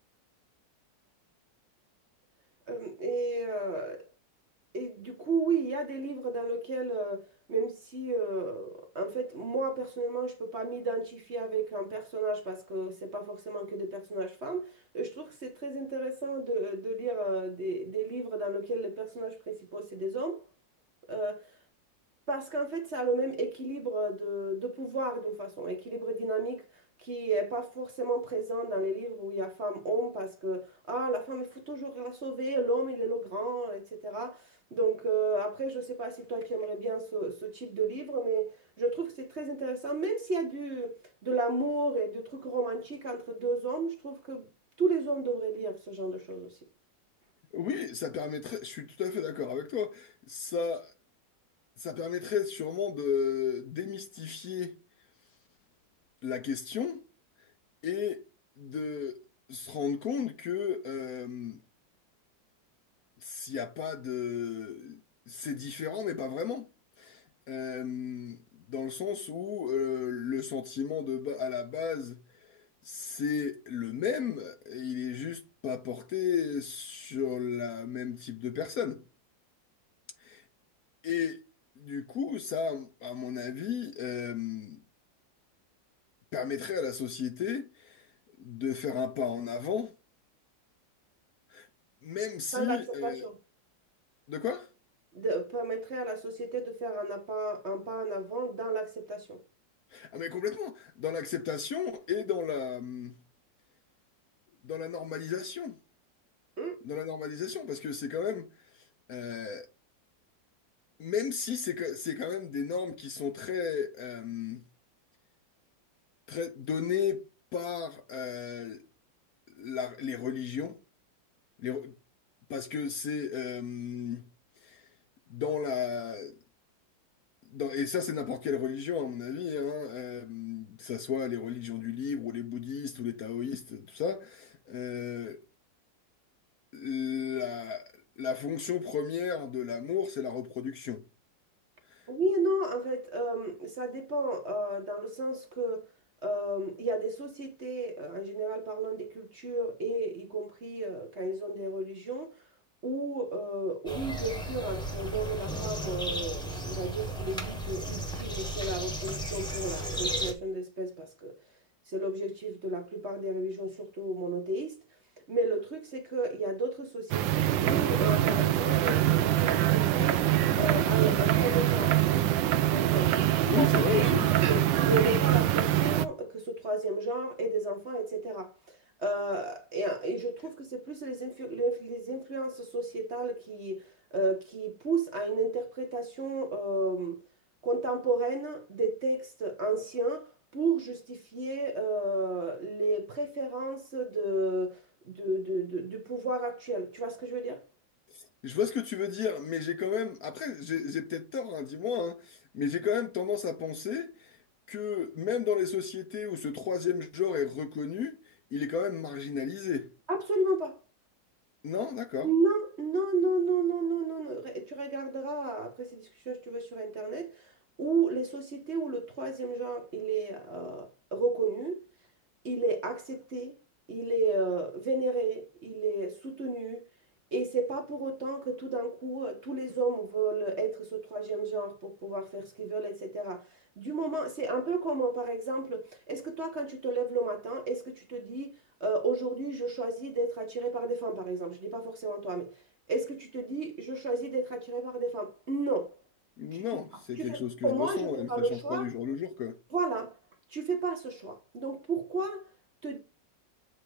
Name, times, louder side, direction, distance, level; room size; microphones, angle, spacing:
voice 1, 2.7-4.1 4.7-14.7 14.9-20.4 21.1-21.4 22.3-26.6 27.0-38.5 38.8-40.9 41.2-44.5 44.8-46.6 92.5-93.4 95.1-99.4 106.6-106.8 142.1-145.9 146.2-152.3 152.8-161.3 161.9-164.8 165.3-172.0 172.6-173.7 174.0-174.1 174.5-178.8 179.0-183.8 184.1-187.2 187.6-197.6 210.1-210.8 212.2-217.4 217.8-221.8 222.4-223.5 223.9-226.8 227.3-233.4 233.8-238.5 238.8-242.5 242.9-245.9 246.5-246.6 247.2-248.9 249.7-250.1 250.5-252.5 252.8-253.0, right 2 dB, 45° right, 1.1 m, -32 dB
voice 2, 47.5-50.9 51.8-54.8 56.2-57.0 57.8-58.2 58.6-59.2 59.5-61.6 63.2-65.0 65.3-66.7 67.0-79.0 80.2-80.4 81.0-81.4 81.8-84.8 86.3-88.1 88.4-89.9 91.5-91.7 92.0-93.3 94.3-94.7 99.9-103.2 104.6-105.8 106.8-108.5 108.7-109.7 111.0-114.6 116.3-117.2 117.5-118.8 119.6-120.8 121.6-121.9 122.5-124.3 124.6-124.8 125.3-126.4 127.5-135.4 136.7-137.9 138.2-141.0 141.9-142.0 173.4-174.3 198.1-204.4 204.7-209.9 211.6-212.3 246.4-249.6, left 7 dB, 60° left, 1.0 m, -33 dB
sound 1, 153.9-160.3, right 1 dB, 5° left, 1.2 m, -35 dB
sound 2, 167.1-176.1, right 13 dB, 90° right, 1.3 m, -24 dB
7.9 x 3.3 x 6.0 m
omnidirectional pair, 2.0 m